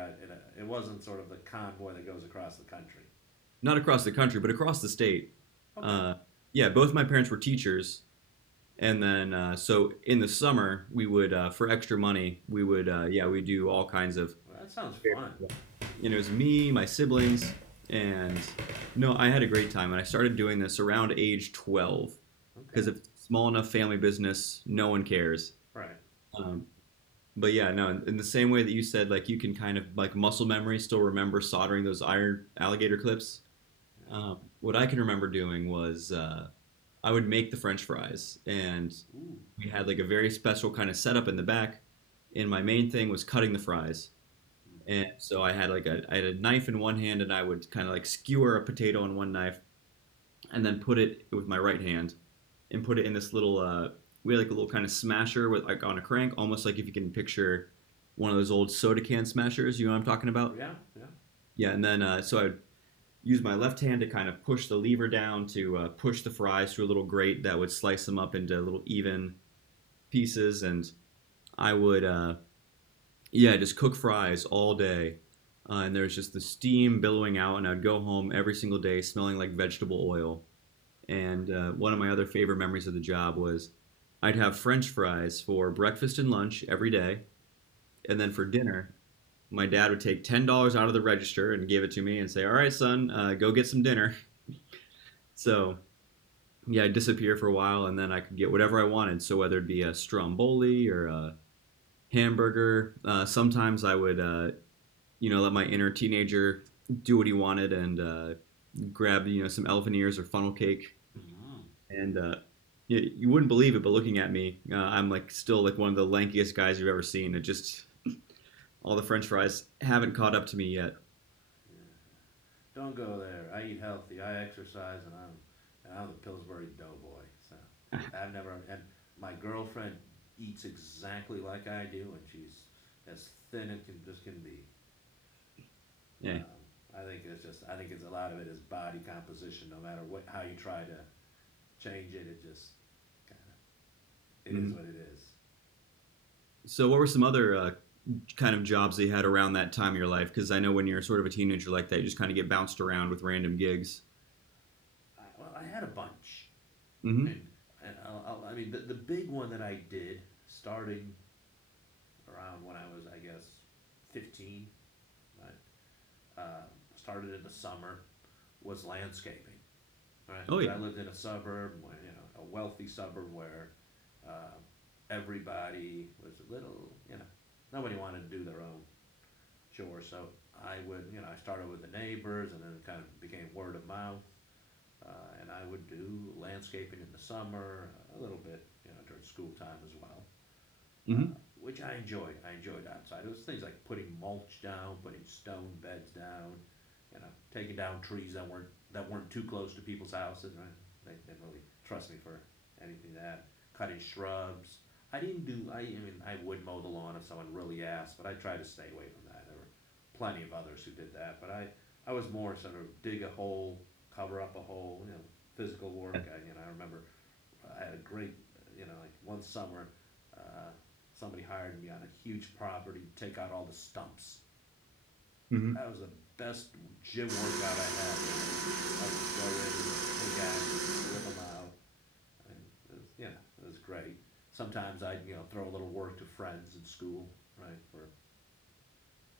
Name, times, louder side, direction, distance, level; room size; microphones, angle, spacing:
voice 1, 0.0-3.1 5.8-6.0 14.5-15.4 22.6-22.8 25.7-26.0 26.4-26.6 34.0-34.2 39.1-39.5 44.7-45.1 60.5-61.1 88.2-88.7 111.1-111.7 121.7-122.2 122.5-127.7 128.1-134.7 136.3-141.1 141.8-142.7 143.3-143.5 144.5-145.3 155.1-156.5 157.2-157.5 157.8-161.2 162.3-163.6 164.1-164.7 165.3-165.6 166.4-168.0 168.6-169.6 170.3-173.7 174.2-174.7 175.1-177.3 177.7-178.9 179.7-184.3 185.0-190.2 191.1-196.6 197.1-202.4 202.8-203.4 203.7-209.7 210.1-213.8 214.1-215.3 215.6-217.2 217.6-220.1 220.4-220.8 221.1-224.4 225.7-228.7 229.0-231.7 232.4-234.2 234.5-237.3 237.6-238.1, equal, 10° left, 1.7 m, -45 dB
voice 2, 3.6-5.3 5.8-6.1 6.5-8.0 8.8-14.3 15.0-15.1 16.0-17.5 17.9-18.5 19.0-22.1 22.7-22.9 23.3-25.5 26.3-26.6 27.4-33.4 34.1-34.4 34.6-36.5 37.0-39.0 39.6-41.8 42.3-44.1 44.9-49.6 50.5-52.1 52.7-53.9 54.2-57.7 58.2-60.5 61.6-62.6 63.3-69.3 70.1-70.9 71.6-72.4 73.3-75.1 75.7-80.4 81.1-83.7 84.2-87.2 88.0-88.9 89.5-94.2 94.5-94.8 95.4-95.8 96.7-101.3 102.1-104.6 105.2-106.6 106.9-108.4 108.7-110.9 111.9-112.4 112.9-118.2 118.8-120.9 127.9-128.1 136.2-136.4 144.5-144.7 146.6-147.8 148.1-154.0 157.0-157.3 170.5-170.7 191.1-191.3 216.1-216.2 225.5-225.8, right 6 dB, 55° right, 0.3 m, -28 dB
sound 1, 15.5-20.5, right 1 dB, 35° right, 1.9 m, -41 dB
sound 2, 227.3-231.6, right 4 dB, 85° right, 2.7 m, -36 dB
7.6 x 6.8 x 3.8 m
head